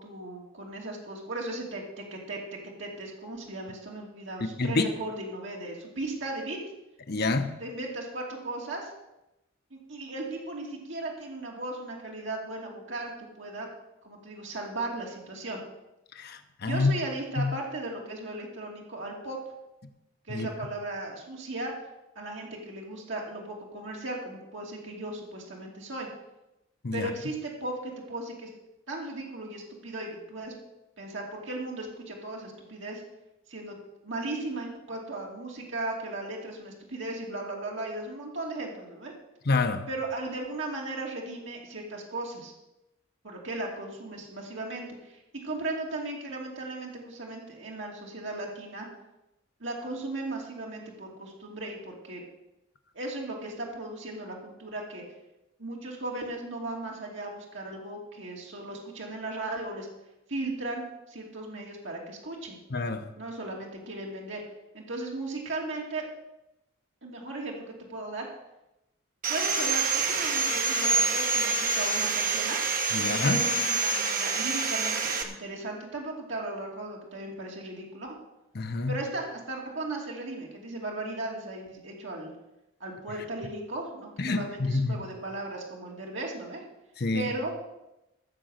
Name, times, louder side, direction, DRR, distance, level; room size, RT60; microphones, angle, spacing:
voice 1, 0.0-1.8 2.1-2.4 2.8-6.6 7.6-8.9 9.7-13.7 14.0-15.6 16.6-19.4 20.3-21.7 22.1-26.1 26.9-28.5 28.9-30.5 31.0-33.0 33.5-33.7 34.0-39.1 39.9-42.5 43.2-48.9 49.6-52.2 52.9-55.0 55.6-59.9 60.3-62.5 63.2-64.4 64.7-66.0 67.0-67.6 67.9-68.3 69.3-72.6 73.0-78.2 78.9-82.3 82.8-86.6 87.1-87.5, right 2 dB, 65° right, -2 dB, 2.6 m, -36 dB
voice 2, 4.4-4.9 7.1-7.5 16.1-16.9 17.4-17.5 20.3-20.5 26.8-27.1 39.4-39.8 62.7-63.1 72.9-73.4 78.5-79.0 84.2-85.0 87.0-87.3, left 3 dB, 50° left, 7 dB, 0.9 m, -27 dB
Sawing, 69.2-75.2, right 3 dB, 45° right, 1.3 m, -27 dB
14.5 x 7.0 x 6.5 m, 0.92 s
head